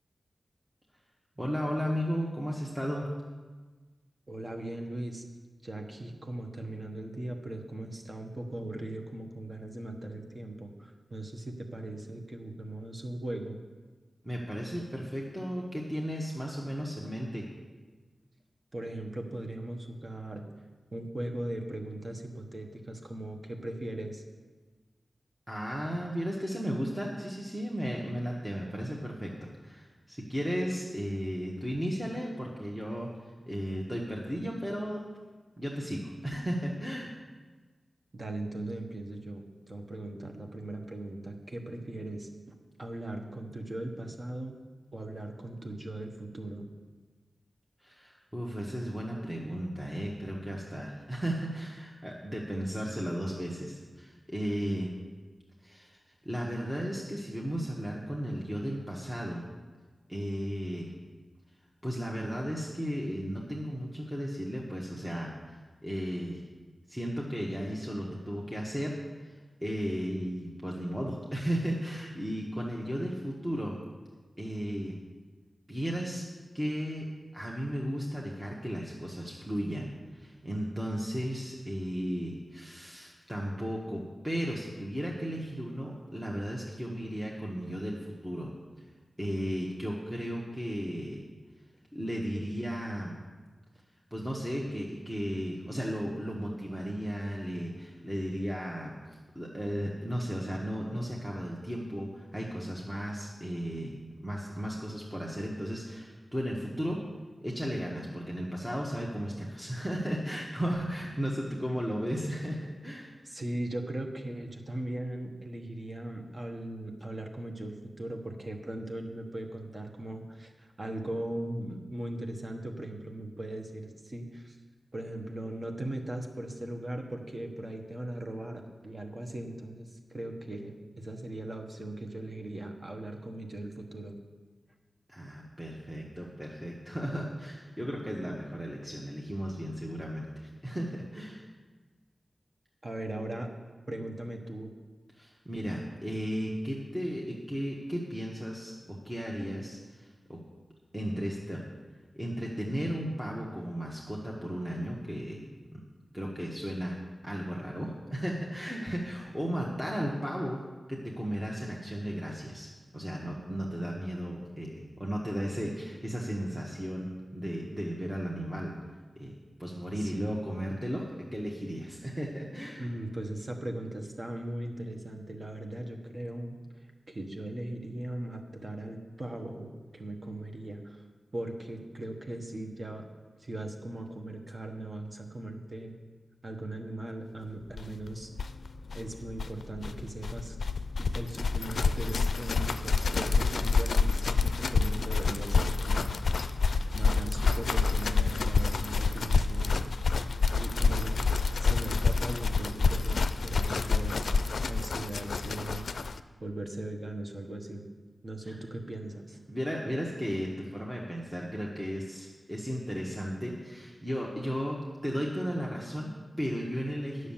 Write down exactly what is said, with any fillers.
Hola, hola amigo, ¿cómo has estado? Hola, bien Luis, ya aquí como terminando el día, pero como estaba un poco aburrido, como con ganas de matar el tiempo. No sé si te parece que juguemos un juego. Me parece perfecto. ¿Qué tienes más o menos en mente? Por ejemplo, podríamos jugar un juego de preguntas hipotéticas como ¿qué prefieres? Ah, ¿vieras que ese me gusta? Sí, sí, sí, me, me late, me parece perfecto. Si quieres, eh, tú iníciale porque yo eh, estoy perdido, pero yo te sigo. Dale, entonces empiezo yo. Te voy a preguntar la primera pregunta. ¿Qué prefieres? ¿Hablar con tu yo del pasado o hablar con tu yo del futuro? Uf, esa es buena pregunta, eh. Creo que hasta de pensársela dos veces. Eh, la verdad es que si vamos a hablar con el yo del pasado, eh, pues la verdad es que no tengo mucho que decirle, pues, o sea, eh, siento que ya hizo lo que tuvo que hacer, eh, y pues ni modo. Y con el yo del futuro, eh, vieras que a mí me gusta dejar que las cosas fluyan. Entonces, eh, tampoco, pero si tuviera que elegir uno, la verdad es que yo me iría con mi yo del futuro. Eh, yo creo que le diría, pues no sé, que, que o sea, lo, lo motivaría, le, le diría, eh, no sé, o sea, no, no se acaba el tiempo, hay cosas más, eh, más, más cosas por hacer, entonces tú en el futuro échale ganas, porque en el pasado sabe cómo estamos. no, no sé tú cómo lo ves. Sí, yo creo que yo también elegiría habl- hablar como yo el futuro porque de pronto él me puede contar como algo muy interesante o por ejemplo me puede decir, sí, por ejemplo, no te metas por este lugar porque por ahí te van a robar y algo así. Entonces creo que esa sería la opción que yo elegiría, hablar con mi yo del futuro. Ah, perfecto, perfecto. Yo creo que es la mejor elección, elegimos bien seguramente. A ver, ahora pregúntame tú. Mira, eh, ¿qué te, qué, qué piensas o qué harías o- entre esta, entre tener un pavo como mascota por un año, que creo que suena algo raro, o matar al pavo que te comerás en acción de gracias? O sea, no, no te da miedo, eh, o no te da ese, esa sensación de, de ver al animal, eh, pues morir y luego Sí. comértelo. ¿Qué elegirías? Mm, Pues esta pregunta está muy interesante. La verdad, yo creo que yo elegiría matar al pavo que me comería, porque creo que si ya, si vas como a comer carne o vas a comerte algún animal, am- al menos es muy importante que sepas el sufrimiento que ellos tienen. Entonces, desde un buen visto que tú también deberías ser como matan su propia comida para defender tu sustento. Y como se me escapa algo, entonces de pronto podrían llegar a considerarse volverse veganos o algo así. No sé, ¿tú qué piensas? Viera- vieras que tu forma de pensar creo que es, es interesante. Yo, yo te doy toda la razón, pero yo en elegiría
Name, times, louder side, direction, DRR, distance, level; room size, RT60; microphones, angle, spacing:
voice 1, 1.4-3.1 14.2-17.5 25.5-33.1 33.5-35.1 35.6-37.1 47.8-54.9 55.6-56.0 56.2-59.4 60.1-60.9 61.8-65.6 65.8-66.4 66.9-69.3 69.6-73.8 74.4-75.0 75.7-76.2 76.5-77.1 77.3-88.5 89.2-91.2 91.9-93.1 94.1-98.9 99.3-103.9 104.2-107.0 107.4-113.1 135.1-141.4 145.2-150.4 150.9-151.6 152.1-155.8 156.1-157.0 157.2-160.6 160.9-168.8 169.2-169.3 169.6-172.9 208.4-208.5 209.5-217.3, equal, 10° right, -3 dB, 1.2 m, -35 dB
voice 2, 4.3-5.2 5.6-13.6 18.7-20.5 20.9-24.2 38.1-44.6 44.9-46.7 113.2-124.6 124.9-134.2 142.8-143.5 143.9-144.7 169.9-170.3 172.8-181.0 181.3-183.1 183.4-185.9 186.4-188.3 188.9-190.6 191.0-196.1 196.4-196.5 196.9-200.0 200.6-204.2 204.6-205.9 206.4-207.8 208.2-209.4, right 1 dB, 35° right, 3 dB, 1.2 m, -39 dB
sound 1, 187.8-187.9 188.1-188.2 188.3-206.2, left 4 dB, 85° left, 0.4 m, -28 dB
10.0 x 6.4 x 7.2 m, 1.3 s
wide cardioid pair, 105°, 0 cm